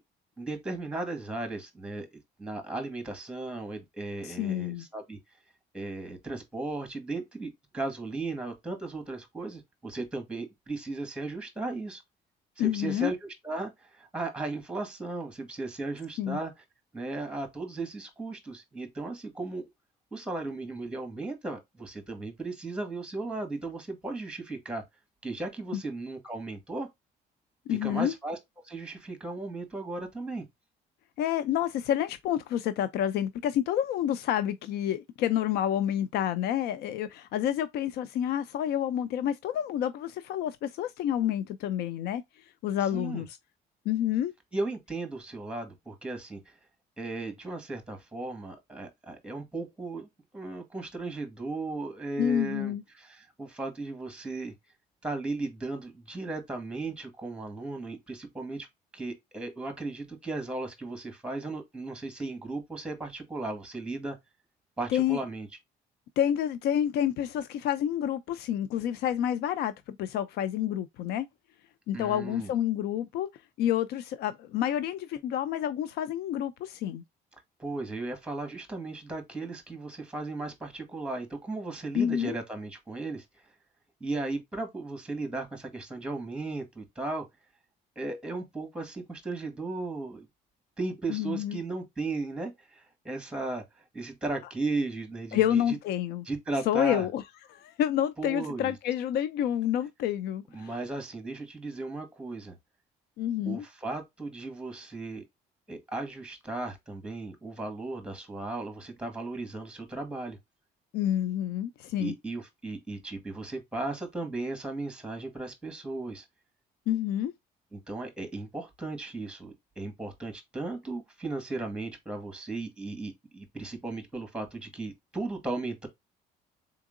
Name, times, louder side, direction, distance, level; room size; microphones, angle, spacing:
voice 1, 0.4-5.2 5.7-12.0 12.6-16.5 16.9-19.6 20.1-24.8 25.2-26.9 27.7-28.4 28.6-30.5 42.9-43.2 44.5-46.5 47.0-50.1 50.3-54.5 55.0-58.7 58.9-64.2 64.8-65.5 71.9-72.5 77.6-83.2 84.0-87.2 87.9-90.3 90.8-93.6 93.9-95.8 96.2-97.1 98.2-98.7 100.5-102.6 103.4-105.2 105.7-110.4 112.0-116.2 117.7-125.9, right 2 dB, 5° right, 1.6 m, -36 dB
voice 2, 4.2-4.9 12.6-13.1 16.2-16.4 27.7-28.1 31.2-43.4 43.9-44.3 52.2-52.8 64.9-65.2 66.2-71.3 71.9-73.3 73.6-77.0 81.9-82.4 91.1-91.6 95.3-96.3 96.7-97.2 97.5-100.8 103.2-103.6 110.9-112.1 116.9-117.3, left 10 dB, 75° left, 0.4 m, -29 dB
3.8 x 3.6 x 2.5 m
cardioid pair, 110°, 17 cm